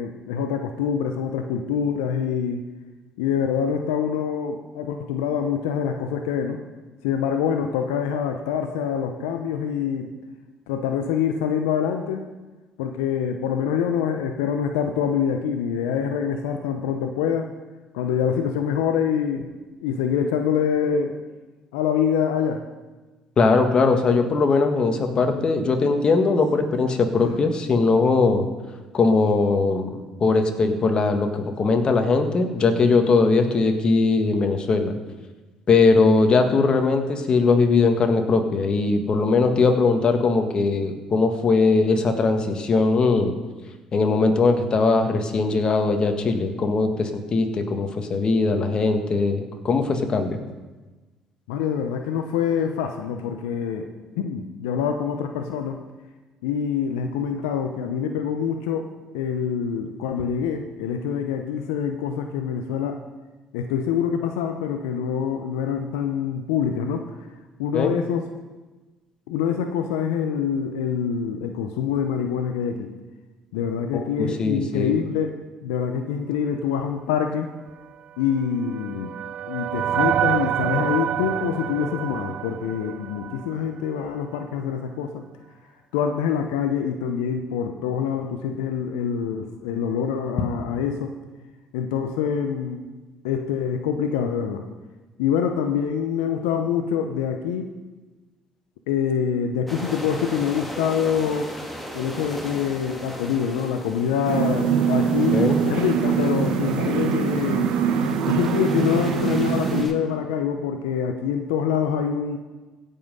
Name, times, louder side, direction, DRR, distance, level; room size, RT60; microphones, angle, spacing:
voice 1, 0.0-2.6 3.2-6.6 7.0-10.1 10.7-12.3 12.8-17.5 17.9-19.5 19.8-21.2 21.7-22.6 27.2-27.3 51.5-53.9 54.1-55.8 56.4-58.9 59.1-63.0 63.5-67.1 67.6-68.2 69.3-72.9 73.5-77.5 78.2-79.1 79.5-85.2 85.9-91.2 91.7-92.8 93.2-94.6 95.2-97.7 98.9-101.5 101.9-107.7 108.3-112.4, left 7 dB, 90° left, 5 dB, 0.7 m, -25 dB
voice 2, 23.4-28.5 28.9-34.9 35.7-43.3 43.9-50.4 67.7-67.9 73.9-75.0 105.3-105.6, left 4 dB, 45° left, 6 dB, 1.6 m, -20 dB
sound 1, 78.3-83.6, right 11 dB, 55° right, 0.4 m, -27 dB
sound 2, 99.7-109.9, equal, 5° left, 1.9 m, -37 dB
sound 3, 104.3-109.8, right 7 dB, 75° right, 1.1 m, -23 dB
16.5 x 5.6 x 5.4 m, 1.2 s
supercardioid pair, 70°, 2 cm